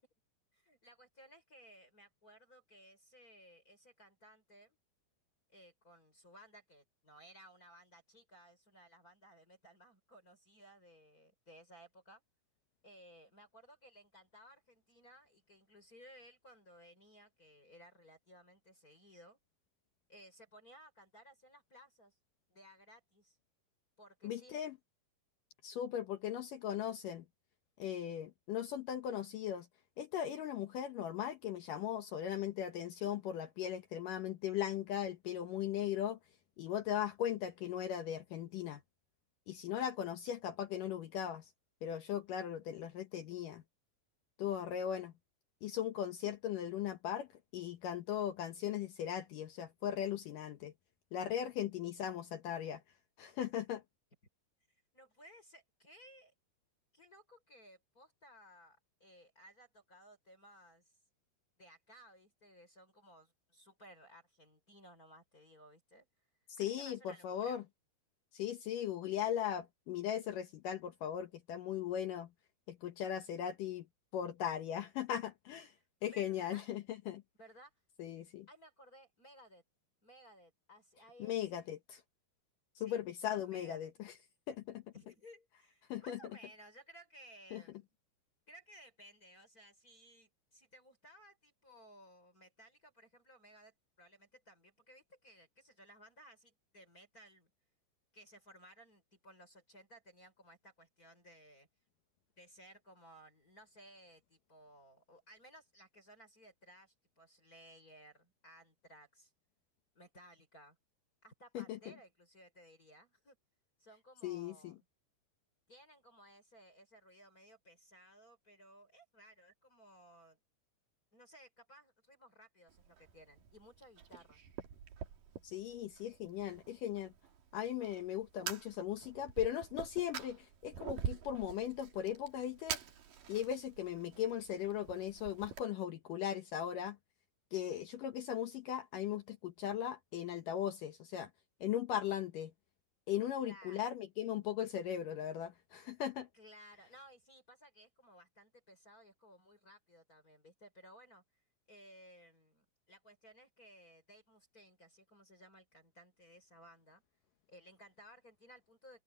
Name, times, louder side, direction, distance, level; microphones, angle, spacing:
voice 1, 0.5-4.8 5.5-12.2 12.8-19.4 20.1-22.1 22.5-23.4 24.0-24.6 54.7-56.3 56.9-61.0 61.6-66.1 66.6-67.6 75.8-76.6 77.4-77.7 78.5-79.6 80.0-81.7 82.7-83.0 83.4-83.9 84.9-87.9 88.5-97.5 98.1-101.7 102.4-109.3 109.9-110.8 111.2-113.4 113.8-114.8 115.7-120.4 121.1-124.4 137.9-138.0 143.4-143.9 146.3-151.2 151.7-157.0 157.5-159.0, equal, 20° left, 4.9 m, -59 dB
voice 2, 24.2-24.7 25.6-27.2 27.8-29.7 30.0-36.2 36.6-38.8 39.5-41.5 41.8-43.6 44.4-45.1 45.6-50.7 51.1-52.8 53.2-53.8 66.6-67.6 68.3-72.3 72.7-73.9 74.1-75.7 76.0-77.2 78.0-78.5 81.2-82.0 82.8-84.1 84.5-84.8 85.9-86.2 87.5-87.6 111.5-111.8 114.2-114.8 125.4-127.1 127.5-132.8 133.3-137.0 137.5-141.3 141.6-142.5 143.1-146.3, left 10 dB, 75° left, 1.9 m, -38 dB
Fire, 122.7-135.6, right 7 dB, 55° right, 3.3 m, -46 dB
omnidirectional pair, 5.3 m